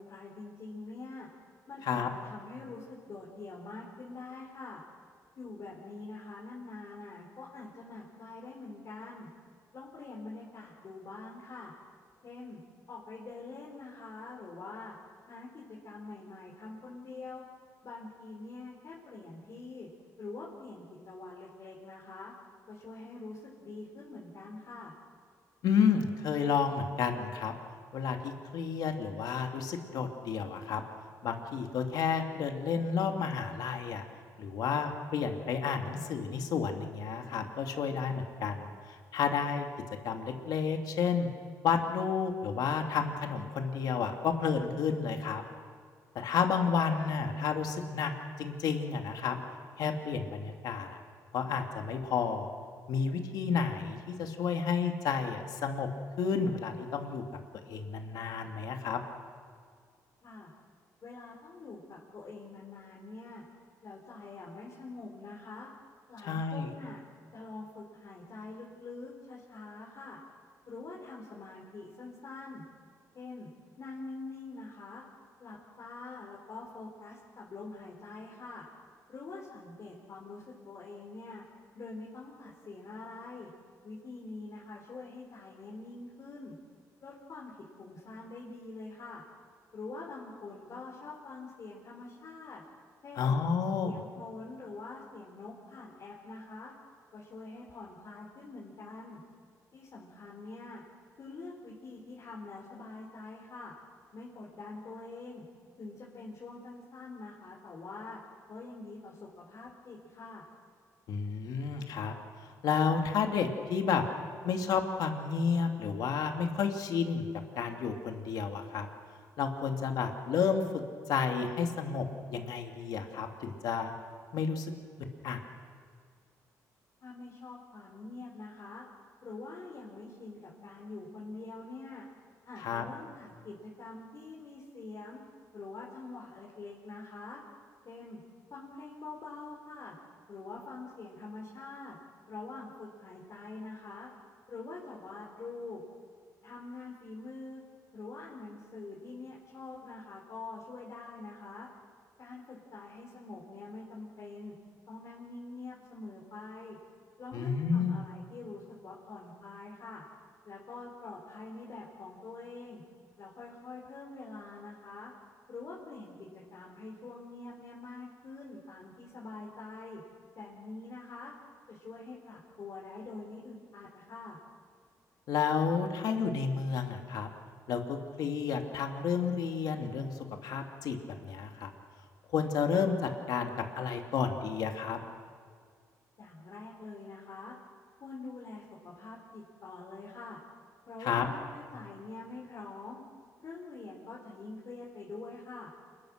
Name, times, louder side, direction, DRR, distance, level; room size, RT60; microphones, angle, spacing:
voice 1, 0.1-1.3 1.7-4.8 5.4-9.3 9.7-11.7 12.2-12.6 12.9-14.9 15.3-17.4 17.8-19.9 20.2-22.3 22.7-24.9 60.2-60.5 61.0-63.4 63.8-65.7 66.1-67.0 67.3-70.2 70.7-72.6 73.1-73.5 73.8-75.0 75.4-78.6 79.1-81.4 81.7-83.5 83.8-86.6 87.0-87.5 87.8-89.2 89.7-92.6 93.0-93.4 93.8-96.7 97.1-99.2 99.7-100.8 101.2-103.7 104.1-105.4 105.8-108.2 108.5-110.4 127.0-128.8 129.2-132.0 132.4-135.2 135.5-137.4 137.8-138.2 138.5-140.0 140.3-142.0 142.3-144.1 144.5-145.8 146.4-147.6 147.9-151.7 152.2-154.5 154.9-156.8 157.2-160.0 160.4-162.8 163.2-165.1 165.5-170.0 170.3-171.3 171.7-174.4 186.2-187.5 188.0-190.4 190.9-193.0 193.4-195.7, left 3 dB, 50° left, -4 dB, 4.7 m, -45 dB
voice 2, 25.6-27.5 27.9-30.8 31.2-34.0 34.4-39.7 40.0-41.3 41.6-45.4 46.1-48.1 48.4-49.4 49.8-51.0 51.3-52.5 52.9-55.9 56.2-57.2 57.7-59.0 66.2-66.7 93.2-94.0 111.1-114.0 114.4-117.3 117.6-118.9 119.4-120.6 121.1-123.9 124.3-124.7 125.2-125.4 132.6-132.8 157.3-158.0 175.3-177.3 177.7-180.1 180.4-181.7 182.3-185.0 191.0-191.2, left 6 dB, 80° left, 4 dB, 2.6 m, -31 dB
28.0 x 21.0 x 6.6 m, 2.1 s
cardioid pair, 105°, 7 cm